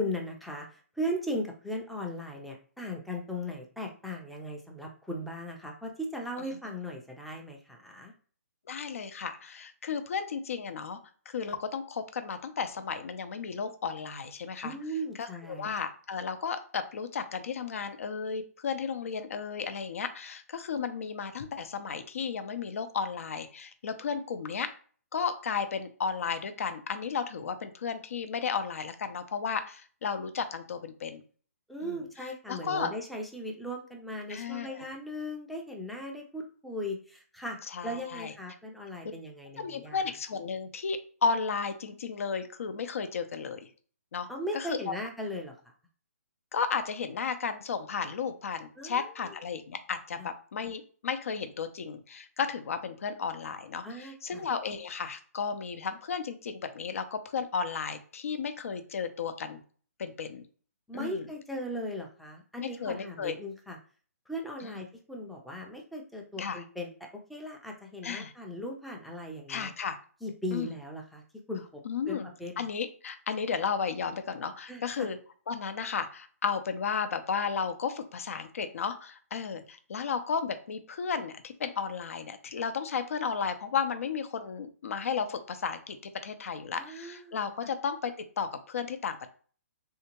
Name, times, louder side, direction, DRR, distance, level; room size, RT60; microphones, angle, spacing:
voice 1, 0.0-8.1 14.6-15.7 31.7-37.6 37.8-40.0 44.3-45.5 48.8-49.4 50.2-50.3 53.8-54.5 60.9-63.8 64.3-66.9 67.3-69.7 70.2-71.2 71.5-71.8 72.1-72.7 74.7-75.1 86.7-87.4 87.6-87.7, equal, ahead, 0 dB, 0.4 m, -38 dB
voice 2, 8.7-11.0 11.3-14.7 15.2-24.7 25.1-31.2 31.8-32.0 32.5-32.9 34.3-34.9 37.7-38.3 39.6-43.6 44.1-44.3 44.5-44.8 46.5-59.6 60.0-60.4 60.9-61.3 62.6-63.3 64.6-64.8 66.4-66.6 68.0-68.3 69.5-70.0 70.5-70.7 71.8-72.3 72.6-75.2 75.5-86.0 86.2-89.3, left 6 dB, 60° left, 9 dB, 0.6 m, -34 dB
3.4 x 2.7 x 2.9 m, 0.42 s
hypercardioid pair, 145°, 8 cm